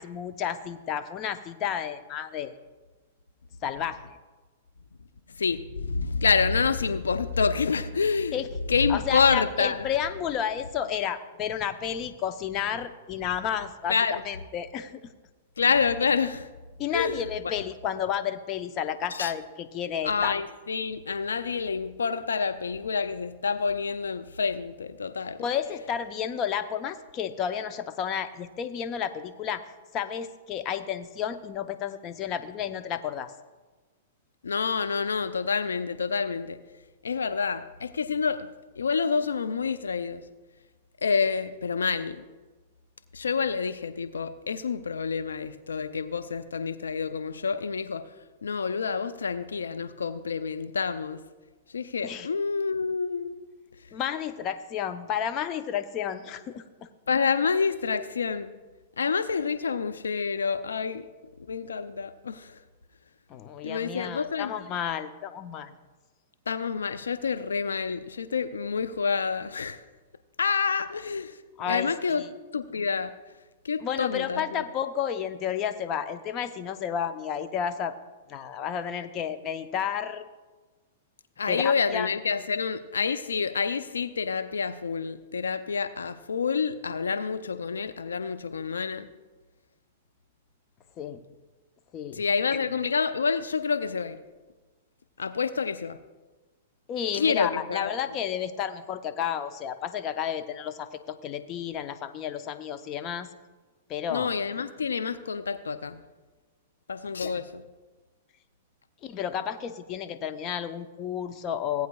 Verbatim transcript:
mucha cita, fue una cita de más de salvaje. Sí, claro, no nos importó. ¿Qué, ¿Qué importa? O sea, la, el preámbulo a eso era ver una peli, cocinar y nada más, básicamente. Claro, claro. Y nadie ve bueno. pelis cuando va a ver pelis a la casa que quiere estar. Ay, sí, a nadie le importa la película que se está poniendo enfrente, total. Podés estar viéndola, por más que todavía no haya pasado nada, y estés viendo la película, sabes que hay tensión y no prestás atención en la película y no te la acordás. No, no, no, totalmente, totalmente. Es verdad, es que siendo... Igual los dos somos muy distraídos, eh, pero mal. Yo igual le dije, tipo, es un problema esto de que vos seas tan distraído como yo. Y me dijo, no, boluda, vos tranquila, nos complementamos. Yo dije, mmm. Más distracción, para más distracción. Para más distracción. Además es re chamullero, ay, me encanta. Uy, amiga, estamos mal, estamos mal. Estamos mal, yo estoy re mal, yo estoy muy jugada. ¡Ah! Ay, además sí. Qué estúpida. Qué bueno, tonta. Pero falta poco y en teoría se va. El tema es si no se va, amiga, ahí te vas a... Nada, vas a tener que meditar. Ahí terapia. Voy a tener que hacer un... Ahí sí, ahí sí terapia a full. Terapia a full, hablar mucho con él, hablar mucho con Mana. Sí, sí. Sí, ahí va a ser complicado. Igual yo creo que se va. Apuesto a que se va. Y mira, la verdad que debe estar mejor que acá, o sea, pasa que acá debe tener los afectos que le tiran, la familia, los amigos y demás, pero... No, y además tiene más contacto acá, pasa un poco eso. Y pero capaz que si tiene que terminar algún curso o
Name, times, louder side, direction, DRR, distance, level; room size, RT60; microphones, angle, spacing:
voice 1, 0.0-2.5 3.6-4.0 8.3-8.5 8.9-15.1 16.8-20.3 25.4-29.6 29.9-33.3 52.0-52.3 53.9-56.6 63.3-65.8 71.6-72.3 73.8-77.9 78.3-80.3 81.5-82.1 91.0-91.2 91.9-92.2 96.9-103.3 103.9-104.3 107.2-107.4 109.0-111.9, left 9 dB, 35° left, 9 dB, 0.7 m, -31 dB
voice 2, 5.4-8.4 8.7-9.9 13.9-14.1 15.6-16.5 16.9-17.2 17.4-17.6 19.1-19.3 20.0-25.4 34.4-36.6 37.0-38.5 38.8-40.2 41.0-42.3 43.1-48.0 48.4-51.2 51.7-53.4 57.1-58.5 59.0-61.1 61.5-62.6 63.6-64.5 66.5-69.8 70.4-71.3 71.7-72.2 72.5-73.1 73.6-74.6 81.4-89.1 92.1-94.2 95.2-96.0 97.1-97.9 104.1-106.0 106.9-107.6, left 5 dB, 90° left, 11 dB, 0.4 m, -28 dB
17.0 x 9.1 x 2.3 m, 1.3 s
hypercardioid pair, 120°, 0 cm